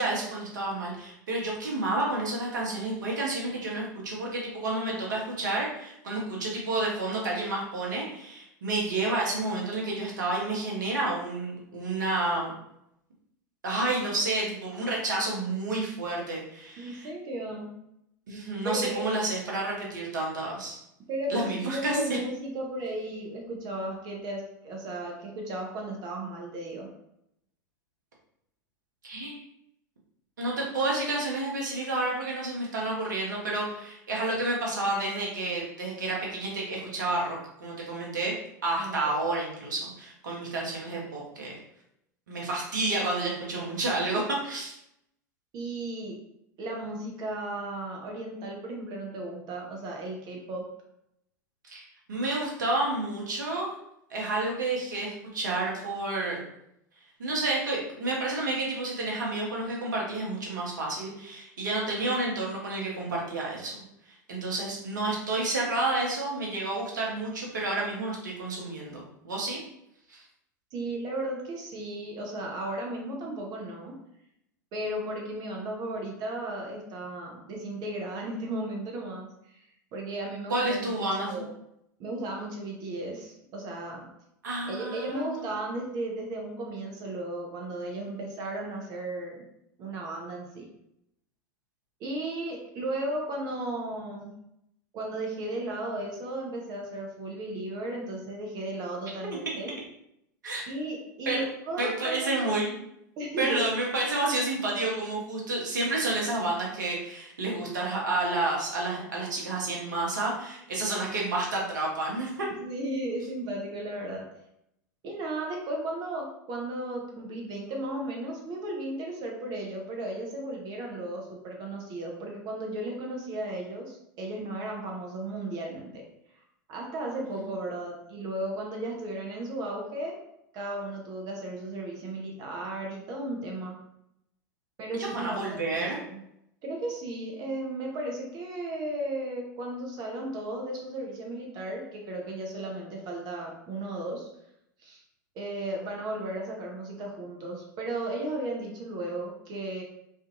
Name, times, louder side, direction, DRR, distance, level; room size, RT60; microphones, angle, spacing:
voice 1, 0.0-12.5 13.6-17.1 18.3-20.8 21.3-22.0 29.0-29.4 30.4-38.3 38.6-41.6 42.3-44.7 51.7-53.7 54.1-56.4 57.2-63.8 64.3-69.6 70.1-70.2 80.5-81.5 84.4-85.4 99.2-99.4 100.4-100.7 101.3-101.4 101.8-102.7 103.4-112.5 127.3-127.4 135.0-136.0, right 2 dB, 70° right, -2 dB, 0.8 m, -30 dB
voice 2, 16.8-17.7 18.6-19.0 21.1-26.9 38.8-39.2 45.5-46.2 46.6-50.6 70.7-73.9 74.7-79.6 79.9-81.5 82.0-84.0 84.7-89.4 89.8-90.6 92.0-94.3 94.9-99.7 100.7-102.4 103.2-103.8 112.6-114.3 115.0-126.0 126.7-130.2 130.5-133.7 134.8-136.2 136.6-144.3 144.8-145.0 145.3-149.8, right 1 dB, 40° right, 0 dB, 0.7 m, -35 dB
2.5 x 2.4 x 2.6 m, 0.78 s
figure-of-eight pair, 85°, 10 cm